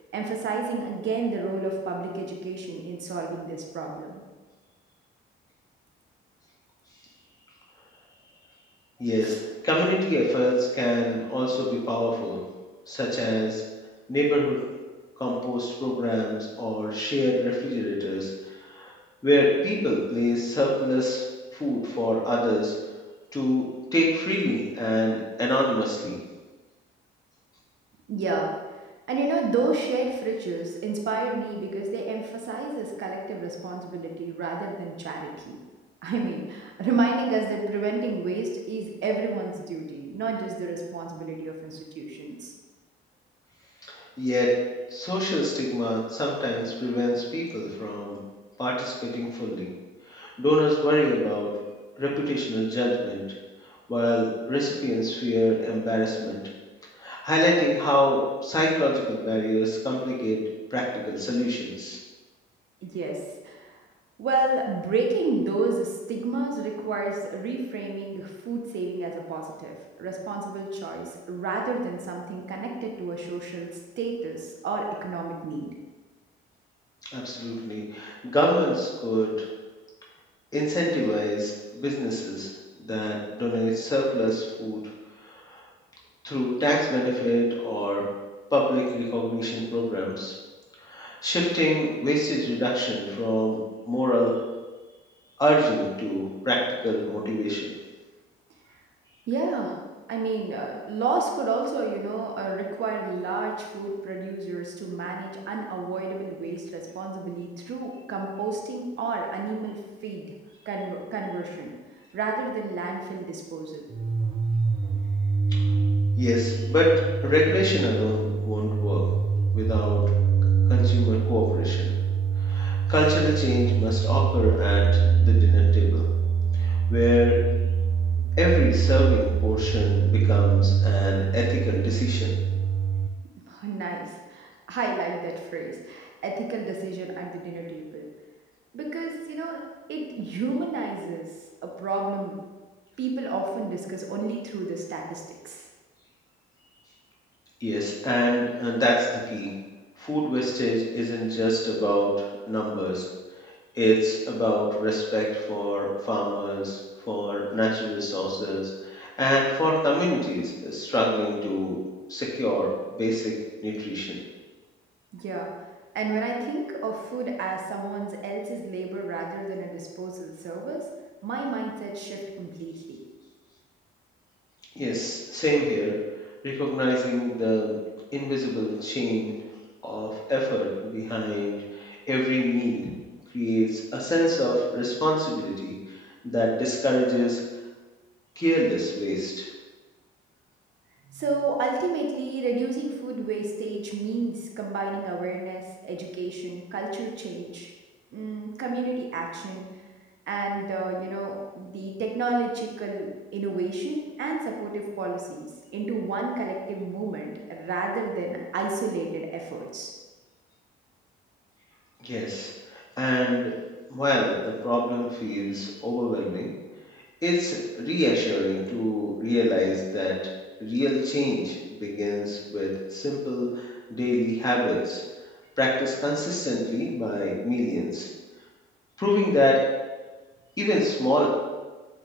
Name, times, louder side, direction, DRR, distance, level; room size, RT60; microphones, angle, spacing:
voice 1, 0.1-4.2 9.2-9.4 28.1-28.5 29.1-35.6 36.0-42.5 62.8-63.2 63.4-63.8 64.2-75.7 99.3-99.8 100.1-110.3 110.7-111.7 112.1-113.9 133.5-138.1 138.7-139.6 139.9-141.3 141.6-142.4 143.0-145.7 165.1-165.7 165.9-170.8 171.2-173.0 191.1-197.7 198.1-199.7 200.3-205.5 205.7-209.9, right 3 dB, 65° right, 2 dB, 1.0 m, -30 dB
voice 2, 9.0-9.4 9.6-12.4 12.9-13.6 14.1-14.6 15.2-18.9 19.2-21.2 21.5-22.7 23.3-23.6 23.9-26.2 43.9-44.5 44.9-48.2 48.6-49.7 50.1-51.5 52.0-53.2 53.9-56.4 57.0-60.4 60.7-62.0 77.0-79.5 80.5-82.5 82.8-84.9 85.2-85.7 86.2-88.1 88.5-90.3 90.8-93.6 93.9-94.4 95.4-97.7 116.2-116.9 117.2-119.0 119.5-120.0 120.7-121.9 122.4-126.0 126.5-127.4 128.4-132.3 147.6-149.5 150.0-153.1 153.4-156.8 157.1-161.8 162.1-163.3 163.6-164.2 174.8-176.0 176.4-177.7 178.1-179.3 179.8-182.8 183.3-187.4 188.4-189.5 212.0-213.6 213.9-216.5 216.9-220.3 220.6-225.0 225.6-228.1 229.0-229.6 230.6-231.3, equal, 20° left, -3 dB, 1.8 m, -26 dB
sound 1, 113.9-133.1, right 6 dB, 30° right, 0.6 m, -23 dB
8.0 x 3.7 x 3.5 m, 1.3 s
cardioid pair, 90°, 20 cm